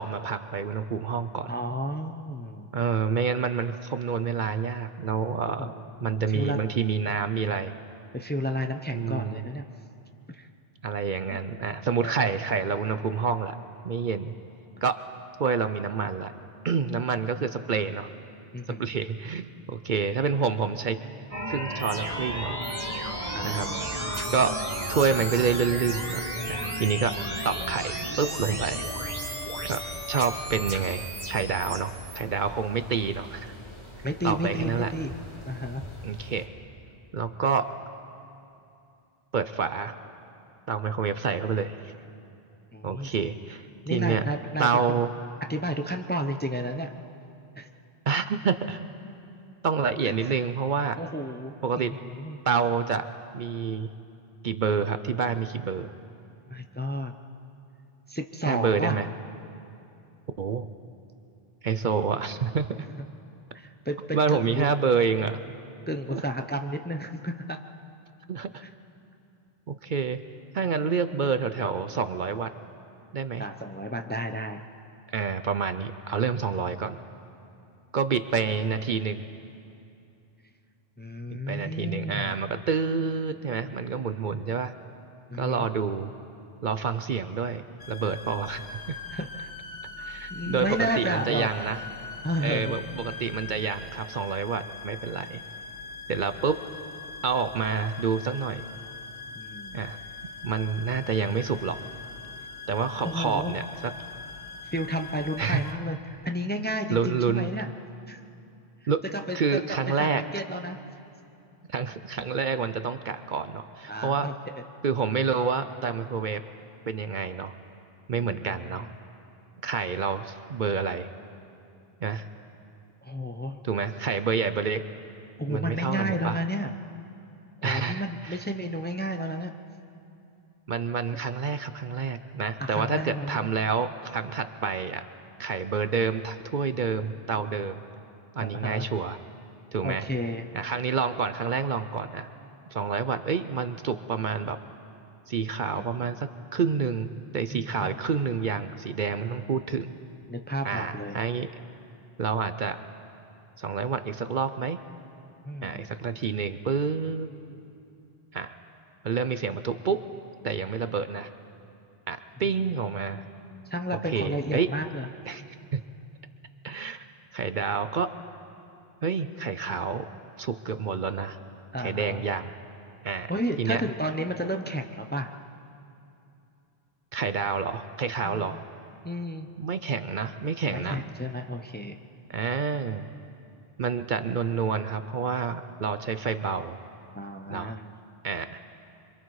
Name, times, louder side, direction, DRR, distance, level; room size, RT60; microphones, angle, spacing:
voice 1, 0.0-1.5 2.7-5.7 6.0-7.8 8.9-9.5 10.8-13.5 13.8-14.3 14.8-15.0 15.4-16.3 16.6-18.1 18.7-21.0 21.5-22.6 23.4-23.7 24.3-24.6 24.9-27.1 27.4-28.9 29.6-29.8 30.1-33.5 34.2-34.9 36.0-36.5 37.1-37.7 39.3-40.0 40.7-41.9 42.8-44.2 44.6-45.1 48.1-48.9 49.6-51.0 51.6-51.9 52.5-53.1 53.3-53.9 54.4-55.9 58.4-59.1 60.4-60.7 61.6-62.7 64.1-65.4 66.1-66.2 68.3-68.6 69.7-70.2 70.5-72.5 73.1-73.5 75.1-77.0 77.9-79.2 81.3-84.7 85.4-86.1 86.6-89.0 90.1-91.8 92.4-95.4 96.1-96.6 97.2-98.6 99.7-100.0 100.4-101.8 102.7-103.9 105.4-105.6 106.9-107.5 108.9-109.0 109.3-110.2 111.7-114.3 114.8-116.4 116.9-117.5 118.1-118.9 119.6-121.1 122.0-122.2 123.6-124.8 125.5-126.4 127.6-128.4 130.7-135.1 135.4-137.8 138.4-139.2 139.7-140.1 140.5-142.3 142.7-144.6 145.3-149.9 150.6-151.5 152.2-152.8 153.6-154.8 155.6-157.3 158.3-158.5 159.0-160.0 160.4-161.3 162.1-163.2 164.1-164.7 165.3-165.4 165.7-165.8 166.6-167.0 167.3-168.1 169.0-170.1 170.4-171.4 171.8-172.5 173.0-173.3 173.6-173.8 177.1-178.6 179.6-181.0 182.3-183.1 183.8-186.8 187.5-187.7 188.2-188.6, right 6 dB, 55° right, 10 dB, 0.7 m, -28 dB
voice 2, 1.5-2.7 5.6-5.8 6.3-6.6 8.1-9.7 10.3-10.5 11.3-11.5 12.0-12.1 18.5-18.9 23.3-24.2 34.0-35.1 35.5-35.8 42.7-43.1 43.9-45.0 45.5-46.9 47.6-47.7 50.1-50.2 51.0-52.4 56.5-57.1 58.1-59.0 63.5-64.7 65.9-67.6 68.6-68.7 73.4-74.6 81.0-82.4 85.3-85.7 89.1-89.5 90.0-91.7 92.2-92.8 99.4-99.8 103.0-103.5 104.6-107.7 108.1-108.2 109.1-110.8 113.9-114.3 118.1-118.9 123.0-123.6 125.4-126.7 127.6-129.5 132.6-133.5 138.4-138.9 139.8-140.4 145.7-146.1 147.5-148.1 149.2-149.4 150.3-151.2 155.4-155.9 163.7-165.1 171.7-172.2 173.3-175.3 178.2-178.6 179.0-179.5 180.7-182.0 187.1-187.9, equal, 10° left, 5 dB, 0.6 m, -32 dB
sound 1, 21.3-32.2, right 1 dB, 35° right, 2.0 m, -33 dB
sound 2, 22.8-36.5, left 1 dB, 30° left, 2.0 m, -44 dB
sound 3, 87.8-105.7, left 4 dB, 75° left, 1.5 m, -41 dB
26.5 x 24.5 x 4.8 m, 2.7 s
omnidirectional pair, 1.0 m